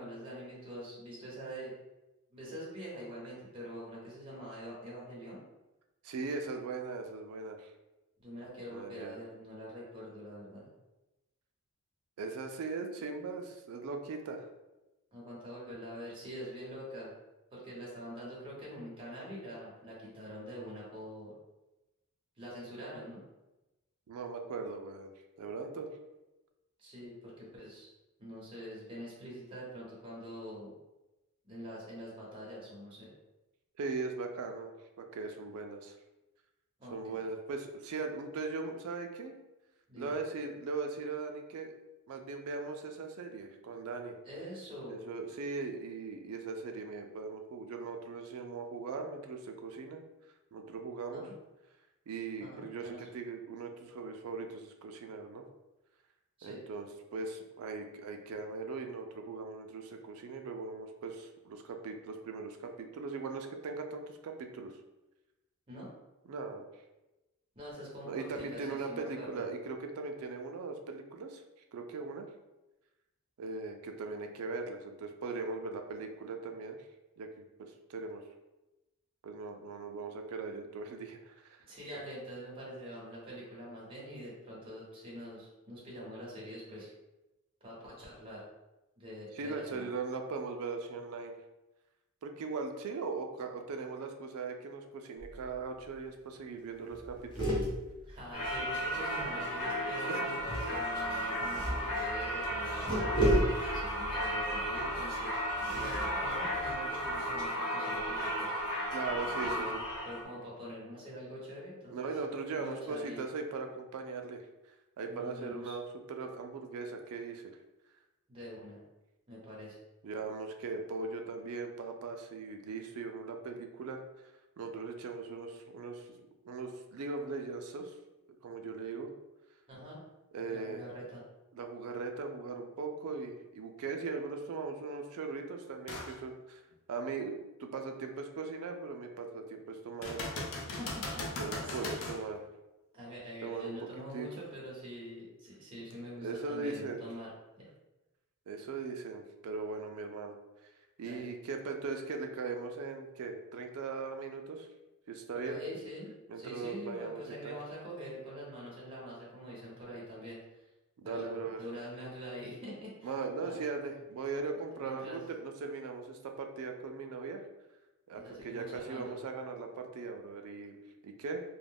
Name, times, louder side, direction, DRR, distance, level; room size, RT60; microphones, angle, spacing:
voice 1, 0.0-1.7 2.3-5.4 8.2-10.7 15.1-17.1 17.5-21.3 22.4-23.2 26.8-27.9 28.2-30.7 31.4-33.1 36.8-37.2 39.9-40.1 44.2-45.0 51.1-51.3 52.4-53.0 56.4-56.6 65.7-65.9 67.6-69.5 81.7-86.9 87.6-88.4 89.0-89.9 98.1-108.5 109.4-112.1 112.6-113.2 115.1-115.8 118.3-118.8 119.3-119.8 129.7-130.0 130.5-131.2 140.7-141.2 141.6-142.0 142.9-147.3 147.5-147.7 151.0-151.3 155.3-160.6 161.0-163.1 163.4-163.5 164.8-165.2 168.1-169.2, equal, 25° right, -6 dB, 0.8 m, -45 dB
voice 2, 6.0-7.7 8.7-9.1 12.2-14.5 24.1-25.1 25.4-25.9 33.8-35.9 36.9-39.3 40.0-41.7 42.1-44.1 44.9-50.0 50.5-51.2 52.1-55.4 56.4-64.7 66.3-66.7 68.0-71.4 71.7-72.3 73.4-76.8 77.2-78.2 79.2-81.6 89.3-91.4 92.2-97.7 100.1-100.2 108.9-109.7 111.9-114.5 115.0-117.5 120.0-124.3 124.6-126.2 126.4-127.9 128.4-129.1 130.3-130.8 131.5-136.6 136.9-140.5 141.2-142.4 143.4-144.3 146.2-147.0 148.5-150.4 151.0-154.7 155.1-155.6 156.3-157.6 161.0-161.6 163.0-167.4 168.1-171.4, right 4 dB, 70° right, 5 dB, 0.4 m, -39 dB
sound 1, 95.2-95.6 95.9-96.0 96.3-96.5 96.9-99.2 100.3-107.2, equal, 20° left, 0.7 m, -35 dB
Singing / Church bell, 98.3-110.2, equal, 80° left, 1.1 m, -34 dB
sound 2, 135.9-136.2 136.7-136.8 140.0-142.2 145.9-146.0, left 2 dB, 65° left, 0.5 m, -38 dB
2.4 x 2.1 x 3.4 m, 1.0 s
head